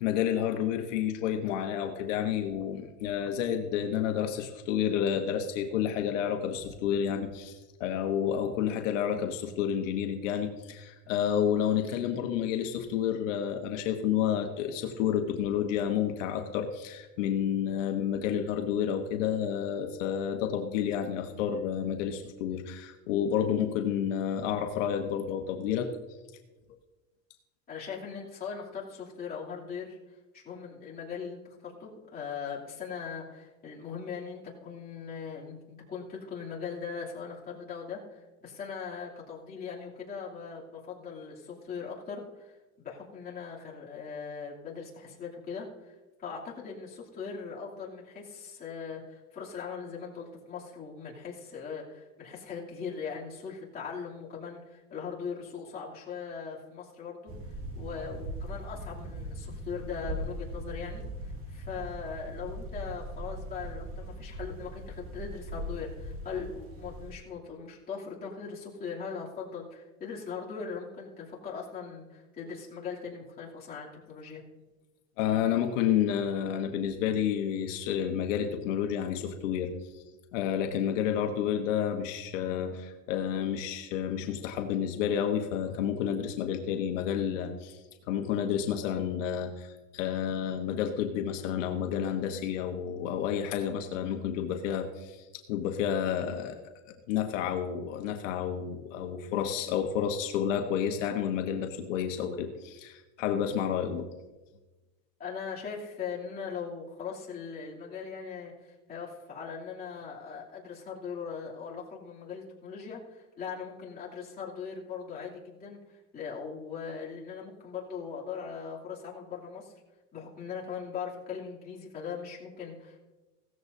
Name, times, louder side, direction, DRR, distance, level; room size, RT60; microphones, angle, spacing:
voice 1, 0.0-25.9 75.2-79.7 80.3-87.8 88.1-96.6 97.1-104.1, left 9 dB, 90° left, 5 dB, 1.2 m, -30 dB
voice 2, 27.7-30.0 30.3-57.3 57.7-74.4 105.2-119.7 120.1-123.1, left 6 dB, 25° left, -5 dB, 2.8 m, -40 dB
sound 1, 57.3-67.1, right 1 dB, 35° right, 2.3 m, -40 dB
16.5 x 14.0 x 2.7 m, 1.2 s
supercardioid pair, 145°, 37 cm